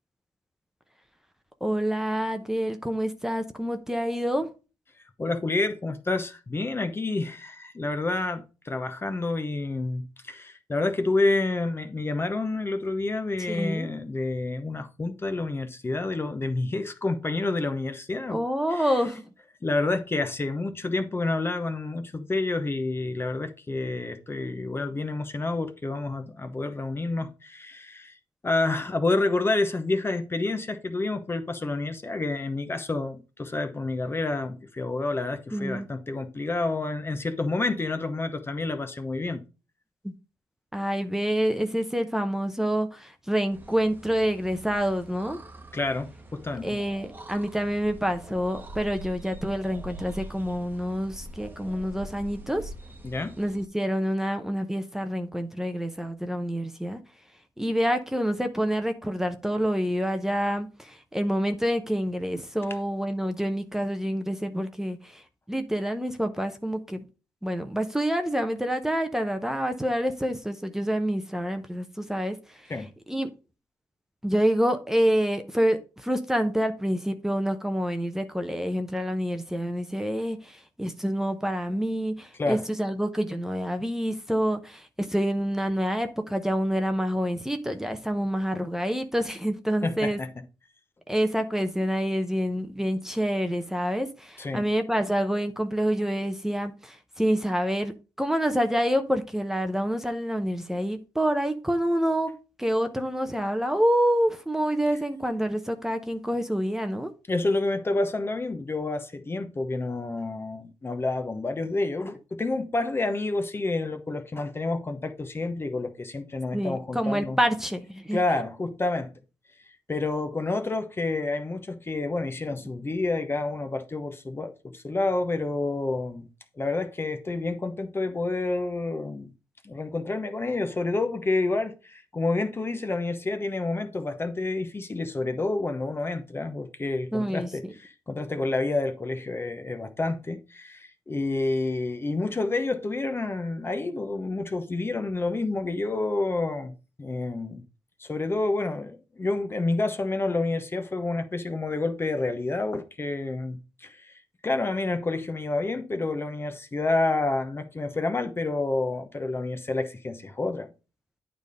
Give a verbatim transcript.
Hola, Adel, ¿cómo estás? ¿Cómo te ha ido? Hola Juliet, ¿cómo estás? Bien, aquí, la verdad, trabajando y la verdad es que tuve, me, me llamaron el otro día Sí. de, de una junta de la universidad, de, lo- de mis ex compañeros de la universidad. Oh, La verdad es que hace mucho tiempo que no hablaba con muchos de ellos y la verdad es que estoy igual bien emocionado porque vamos a, a poder reunirnos, a, a poder recordar esas viejas experiencias que tuvimos por el paso a la universidad, que en mi caso, tú sabes, por mi carrera, que fui abogado, la verdad es que fue sí. bastante complicado en, en ciertos momentos y en otros momentos también la pasé muy bien. Ay, ve, ese es el famoso reencuentro de egresados, ¿no? Claro, justamente. Eh, a mí también me pasó, pero yo ya tuve el reencuentro hace como unos, ¿qué? Como unos dos añitos. ¿Ya? Nos hicieron una, una fiesta reencuentro de egresados de la universidad. Y vea que uno se pone a recordar todo lo vivido allá, el momento en el que ingresó. Bueno, yo en mi caso, yo ingresé porque literal mis papás como que, bueno, va a estudiar, se va a meter allá y ta, ta, ta, va a estudiar esto, esto, esto. Yo soy administradora de empresas, tú sabes. Sí. Y yo digo, eh, fue frustrante al principio uno como venir de colegio, entrar a la universidad y uno dice, ve, esto es nuevo para mí, Claro, esto es algo que yo no había visto, estoy en una nueva época, ya uno era más jovencito, ya estamos más arrugaditos, entonces esa cuestión ahí es bien, bien chévere, ¿sabes? A mí sí, me pasó algo bien complejo, yo decía, sin saber cómo nos haya ido, porque la verdad uno sale en la universidad y por ahí con uno que otro uno se habla, uff, muy de vez en cuando, el resto cada quien coge su vida, ¿no? eso es lo que me está pasando a mí. Yo hace tiempo que no, no hablaba con varios de ellos. Tengo un par de amigos, sí, que lo- con los que mantenemos contacto siempre y con los que siempre nos estamos Sí, como el juntando. parche. Claro, justamente. Pero con otros que hay muchos que, bueno, hicieron sus vidas y cada uno partió por su, pa- por su lado, pero la verdad es que estoy bien contento de poder reencontrarme con ellos, sobre todo porque igual, como bien tú dices, la universidad tiene momentos bastante difíciles, sobre todo cuando uno entra, porque el Uy, contraste, sí. contraste con la vida del colegio es, es bastante. Y, y muchos de ellos estuvieron ahí, pues, muchos vivieron lo mismo que yo. eh, sobre todo, bueno, yo en mi caso al menos la universidad fue como una especie como de golpe de realidad, porque claro, a mí en el colegio me iba bien, pero la universidad no es que me fuera mal, pero, pero la universidad la exigencia es otra.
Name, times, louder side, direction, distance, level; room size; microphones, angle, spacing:
voice 1, 1.6-4.5 13.5-13.9 18.3-19.2 35.5-35.9 40.0-40.1 40.7-45.4 46.6-52.7 53.4-57.0 57.6-65.2 65.5-67.0 67.4-72.7 73.1-73.3 74.2-90.2 91.1-102.3 102.6-107.1 116.5-118.2 137.1-137.5, equal, 5° right, 0.8 m, -27 dB
voice 2, 5.2-18.4 18.7-18.9 19.6-28.2 28.4-39.4 45.7-46.8 53.0-53.4 72.7-72.9 82.4-82.6 89.8-90.3 94.4-94.7 107.3-117.4 118.1-119.1 119.9-126.3 126.6-129.3 129.6-147.6 148.0-160.7, left 2 dB, 25° left, 1.0 m, -29 dB
laughing kookaburra, 43.5-53.7, right 1 dB, 20° right, 1.2 m, -44 dB
8.9 x 3.4 x 5.3 m
cardioid pair, 85°, 9 cm